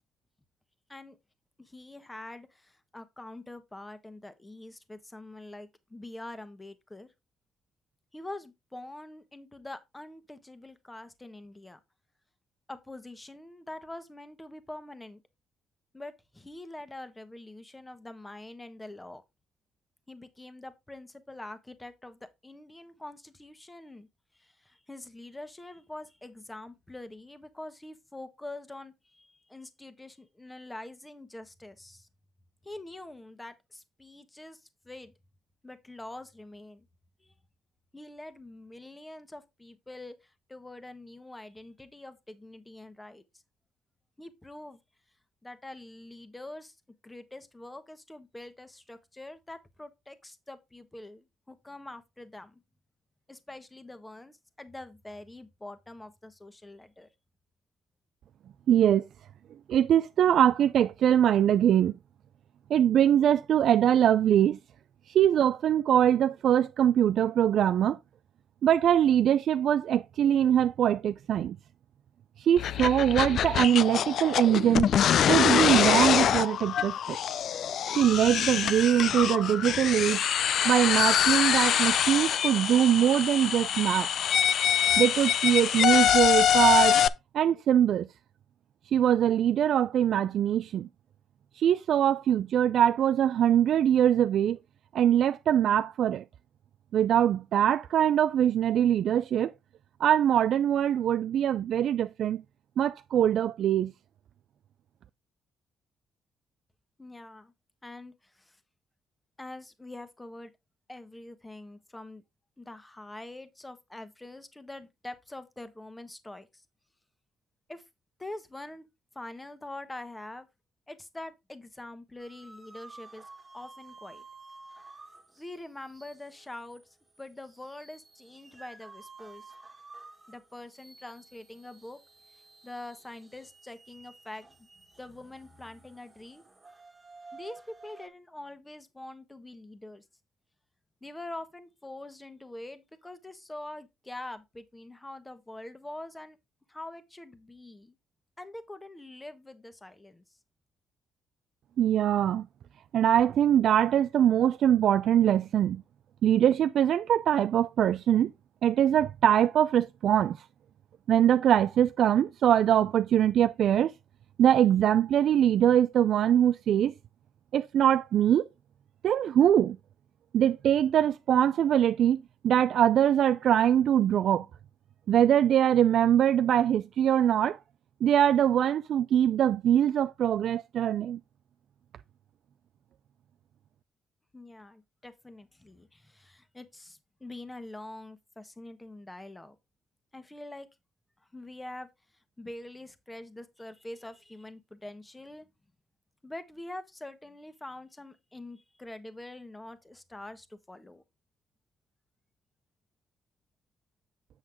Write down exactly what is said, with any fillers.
And he had a counterpart in the East with someone like B R. Ambedkar. He was born into the untouchable caste in India, a position that was meant to be permanent. But he led a revolution of the mind and the law. He became the principal architect of the Indian constitution. His leadership was exemplary because he focused on institutionalizing justice. He knew that speeches fade, but laws remain. He led millions of people toward a new identity of dignity and rights. He proved that a leader's greatest work is to build a structure that protects the people who come after them, especially the ones at the very bottom of the social ladder. Yes, it is the architectural mind again. It brings us to Ada Lovelace. She is often called the first computer programmer, but her leadership was actually in her poetic science. She saw what the analytical engine could be long before it existed. She led the way into the digital age by imagining that machines could do more than just math. They could create music, art, and symbols. She was a leader of the imagination. She saw a future that was a hundred years away and left a map for it. Without that kind of visionary leadership, our modern world would be a very different, much colder place. Yeah, and as we have covered everything from the heights of Everest to the depths of the Roman Stoics, if there's one final thought I have, it's that exemplary leadership is often quiet. We remember the shouts, but the world is changed by the whispers. The person translating a book, the scientist checking a fact, the woman planting a tree. These people didn't always want to be leaders. They were often forced into it because they saw a gap between how the world was and how it should be, and they couldn't live with the silence. Yeah, and I think that is the most important lesson. Leadership isn't a type of person, it is a type of response. When the crisis comes or the opportunity appears, the exemplary leader is the one who says, if not me, then who? They take the responsibility that others are trying to drop. Whether they are remembered by history or not, they are the ones who keep the wheels of progress turning. Yeah, definitely. It's been a long, fascinating dialogue. I feel like we have barely scratched the surface of human potential, but we have certainly found some incredible North Stars to follow.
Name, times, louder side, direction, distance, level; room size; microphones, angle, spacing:
voice 1, 1.6-7.1 8.1-11.8 12.7-15.2 15.9-19.2 20.1-24.1 24.3-32.1 32.6-35.1 35.6-36.9 37.2-37.3 37.9-43.2 44.2-44.8 45.4-46.7 47.0-52.6 53.3-57.1 107.0-107.5 107.8-108.6 109.4-110.5 110.9-112.2 112.6-116.6 117.7-117.8 118.2-118.8 119.1-120.5 120.9-124.2 125.4-129.5 130.3-132.0 132.3-134.7 135.0-136.4 137.3-140.0 141.0-146.4 146.7-148.0 148.4-150.2 184.3-189.6 190.1-190.7 191.3-191.9 192.4-195.5 196.2-201.0, left 2 dB, 15° left, 1.3 m, -45 dB
voice 2, 58.7-59.0 59.7-61.9 62.7-64.6 65.1-68.0 68.6-71.6 72.4-74.9 75.3-77.2 77.9-80.3 80.6-84.1 85.0-87.0 87.3-88.1 88.9-90.9 91.5-94.6 94.9-96.2 96.9-99.5 100.0-102.4 102.8-103.9 151.8-152.5 152.9-155.8 156.2-158.3 158.6-160.5 161.1-163.9 164.4-166.9 167.5-168.5 169.0-169.8 170.3-174.5 175.1-177.6 178.0-181.2, right 10 dB, 70° right, 0.3 m, -23 dB
sound 1, 72.6-87.1, left 9 dB, 65° left, 0.4 m, -25 dB
sound 2, 122.2-138.1, right 3 dB, 20° right, 1.8 m, -52 dB
7.9 x 6.3 x 3.6 m
cardioid pair, 90°, 0 cm